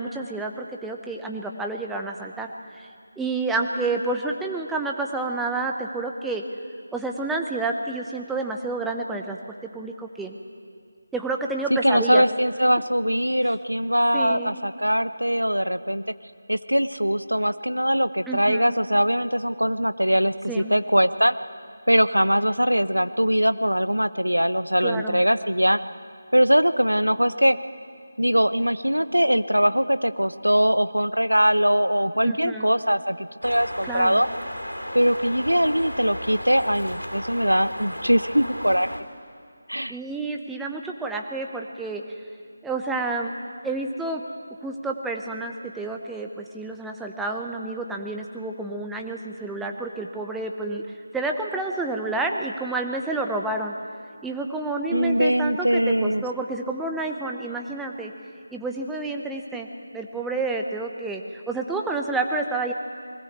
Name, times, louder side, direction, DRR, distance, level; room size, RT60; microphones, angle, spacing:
voice 1, 0.0-2.5 2.8-2.9 3.2-6.4 6.9-9.4 9.7-10.3 11.1-12.2 14.1-14.6 18.3-18.7 20.5-20.7 24.8-25.2 32.2-32.7 33.9-34.2 39.9-42.0 42.6-43.3 43.6-44.2 44.6-50.8 51.1-53.7 54.2-58.1 58.5-59.7 59.9-62.7, right 3 dB, 5° right, 2 dB, 0.8 m, -29 dB
voice 2, 11.7-16.0 16.5-21.4 21.9-25.8 26.3-27.6 28.2-34.3 34.9-38.9 39.7-40.0 54.9-56.2, equal, 85° right, 13 dB, 0.9 m, -21 dB
sound 1, 33.4-39.0, equal, 90° left, 3.1 m, -34 dB
20.5 x 18.0 x 8.1 m, 2.2 s
figure-of-eight pair, 160°, 0 cm